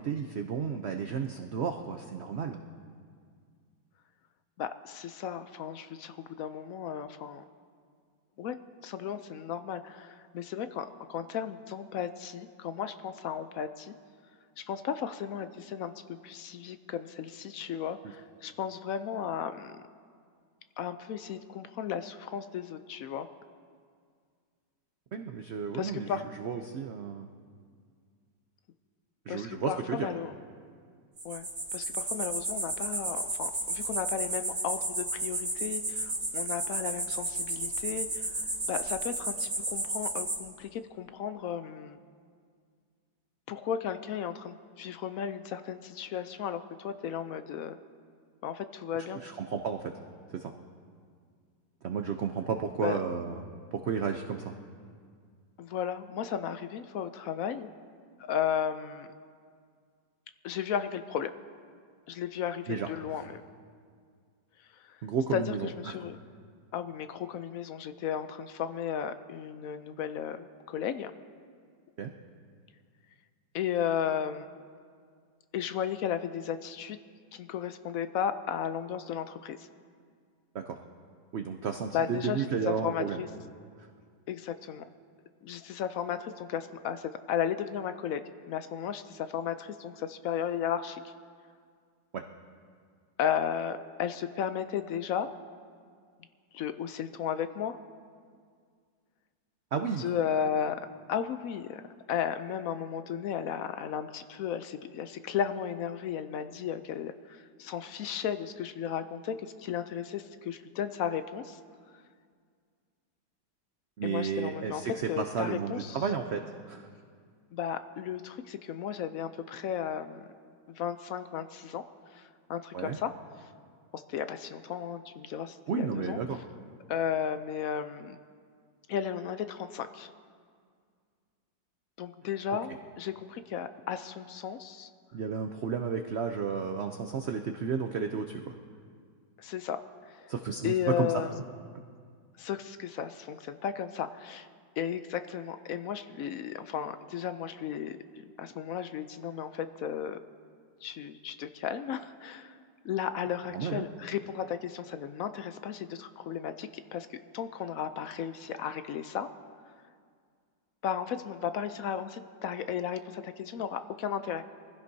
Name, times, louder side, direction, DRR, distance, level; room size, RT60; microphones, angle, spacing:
voice 1, 0.0-2.6 25.1-27.3 29.3-30.1 49.2-49.9 50.3-50.5 51.8-54.5 62.7-62.9 65.0-66.0 72.0-72.1 80.5-80.8 81.3-83.2 92.1-92.2 99.7-100.1 114.0-116.9 122.7-123.0 125.7-126.4 135.1-138.6 140.3-141.1 153.5-153.8, right 6 dB, 70° right, 5 dB, 0.6 m, -33 dB
voice 2, 4.6-7.4 8.4-8.5 8.8-13.9 14.6-19.8 20.8-23.3 25.7-26.2 29.3-30.3 31.2-42.0 43.5-47.8 48.4-49.2 52.8-53.0 55.6-57.7 58.2-59.1 60.4-61.3 62.1-63.4 64.7-65.0 65.3-66.2 66.7-71.1 73.5-74.5 75.5-77.0 77.3-79.7 81.9-83.3 84.3-84.8 85.4-88.2 88.5-91.1 93.2-95.3 96.5-97.8 100.0-100.8 101.1-101.8 102.1-111.6 114.0-116.0 117.5-120.3 120.7-121.8 122.1-123.1 123.4-123.5 123.9-126.2 126.9-128.2 128.9-130.1 132.0-134.9 139.4-140.3 140.6-141.4 142.4-144.5 144.8-150.2 150.8-152.6 152.8-159.3 160.8-164.4, left 8 dB, 70° left, 10 dB, 0.8 m, -34 dB
sound 1, 31.2-40.4, right 1 dB, 50° right, 2.7 m, -33 dB
23.5 x 15.5 x 2.7 m, 2.1 s
omnidirectional pair, 1.9 m